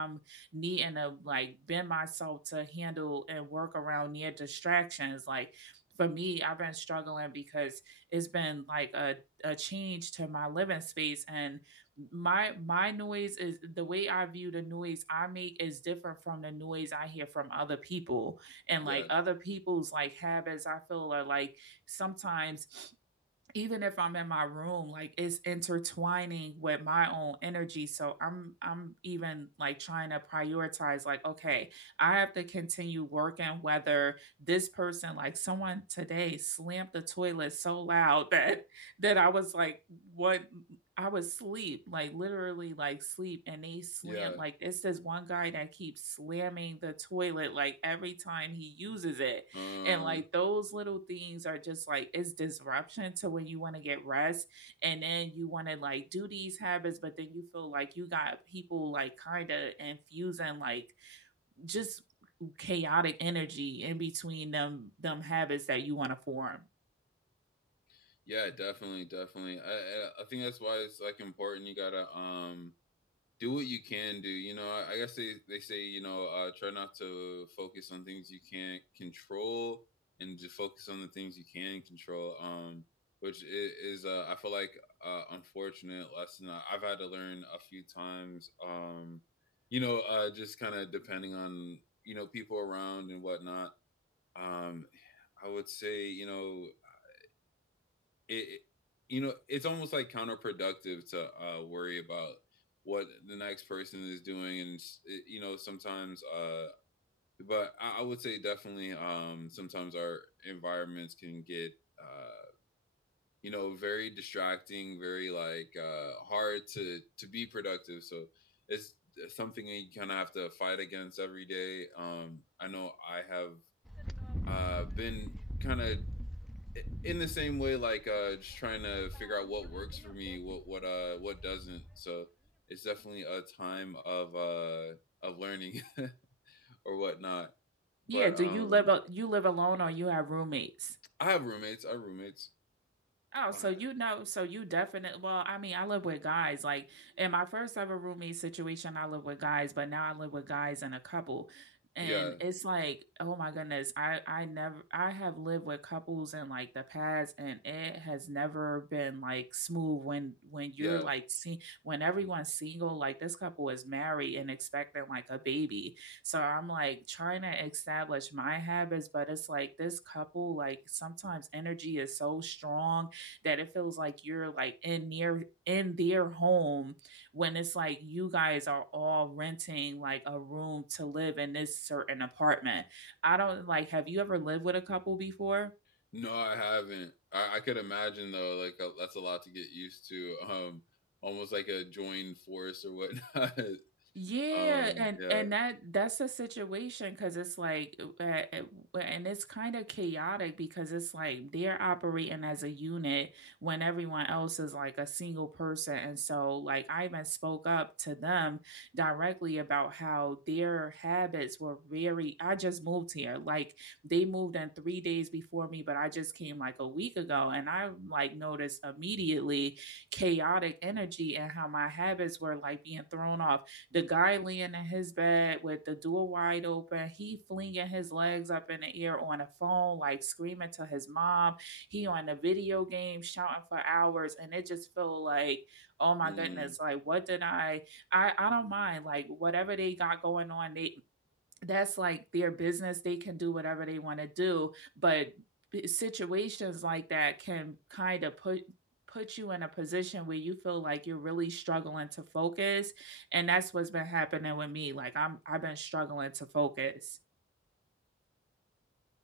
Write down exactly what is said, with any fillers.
I'm needing to like bend myself to handle and work around near distractions. Like for me, I've been struggling because it's been like a, a change to my living space, and my my noise is the way I view the noise I make is different from the noise I hear from other people. And like Yeah. other people's like habits, I feel are like sometimes even if I'm in my room, like it's intertwining with my own energy. So I'm I'm even like trying to prioritize like, okay, I have to continue working whether this person, like someone today slammed the toilet so loud that that I was like, what I was sleep, like literally like sleep, and they slam Yeah. like it's this one guy that keeps slamming the toilet like every time he uses it. And Mm, like those little things are just like it's disruption to when you want to get rest, and then you want to like do these habits, but then you feel like you got people like kind of infusing like just chaotic energy in between them them habits that you want to form. yeah, definitely, definitely. I, I I think that's why it's like important. You gotta um do what you can do. You know, I, I guess they they say you know uh, try not to focus on things you can't control, and just focus on the things you can control. Um, which i- is uh, I feel like uh, unfortunate lesson I- I've had to learn a few times. Um, you know, uh, just kind of depending on you know people around and whatnot. Um, I would say you know it, it- you know it's almost like counterproductive to uh worry about what the next person is doing, and s- it, you know sometimes uh but I, I would say definitely um sometimes our environments can get uh you know very distracting, very like uh hard to to be productive. So it's something that you kind of have to fight against every day. um I know I have uh been kind of i- in the same way, like uh just trying to figure out what works for me, what what uh what doesn't. So it's definitely a time of uh of learning or whatnot. Yeah, But do you live um a- you live alone or you have roommates? I have roommates, I have roommates. Oh, so uh, you know, so you definitely, well, I mean, I live with guys. Like in my first ever roommate situation, I live with guys, but now I live with guys and a couple. And yeah. it's like, oh my goodness, I I never I have lived with couples in like the past, and it has never been like smooth when when you're Yeah. like see when everyone's single, like this couple is married and expecting like a baby. So I'm like trying to establish my habits, but it's like this couple, like sometimes energy is so strong that it feels like you're like in near in their home when it's like you guys are all renting like a room to live in this certain apartment. I don't like have you ever lived with a couple before? No, I haven't. I, I could imagine though, like uh, that's a lot to get used to. Um almost like a joined force or whatnot. Yeah, um and yeah. and that that's the situation because it's like, uh, uh, and it's kind of chaotic because it's like they're operating as a unit when everyone else is like a single person, and so like I even spoke up to them directly about how their habits were very. I just moved here, like they moved in three days before me, but I just came like a week ago, and I like noticed immediately chaotic energy and how my habits were like being thrown off. The guy laying in his bed with the door wide open, he flinging his legs up in the air on the phone, like screaming to his mom. He on the video game shouting for hours, and it just feel like, oh my goodness, Mm, like what did I? I I don't mind like whatever they got going on. They that's like their business. They can do whatever they want to do, but b- situations like that can kind of put put you in a position where you feel like you're really struggling to focus, and that's what's been happening with me. Like I'm I've been struggling to focus.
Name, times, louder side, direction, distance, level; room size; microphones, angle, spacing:
voice 1, 0.0-5.7 6.0-22.9 23.5-40.6 41.0-61.2 61.6-62.0 62.4-66.6 138.1-140.9 143.3-151.7 151.9-185.7 194.2-240.9 241.6-245.3 245.7-248.6 249.1-257.2, right 3 dB, 70° right, 1.1 m, -34 dB
voice 2, 18.8-19.1 44.0-44.4 49.5-50.2 68.3-72.7 73.4-79.8 80.2-82.8 83.2-89.2 89.7-93.7 94.3-97.1 98.3-98.6 99.1-102.4 102.8-106.8 107.4-111.7 112.0-112.5 113.4-118.3 118.7-123.6 124.5-125.3 125.6-126.1 126.7-132.3 132.7-136.1 136.5-137.5 138.1-138.9 141.2-142.5 143.5-143.8 152.0-152.4 160.8-161.1 186.1-190.8 191.2-193.8 194.5-195.5 236.2-236.7, left 2 dB, 50° left, 0.9 m, -38 dB
Wind, 123.9-132.0, equal, ahead, 0.4 m, -41 dB
10.5 x 4.0 x 5.6 m
head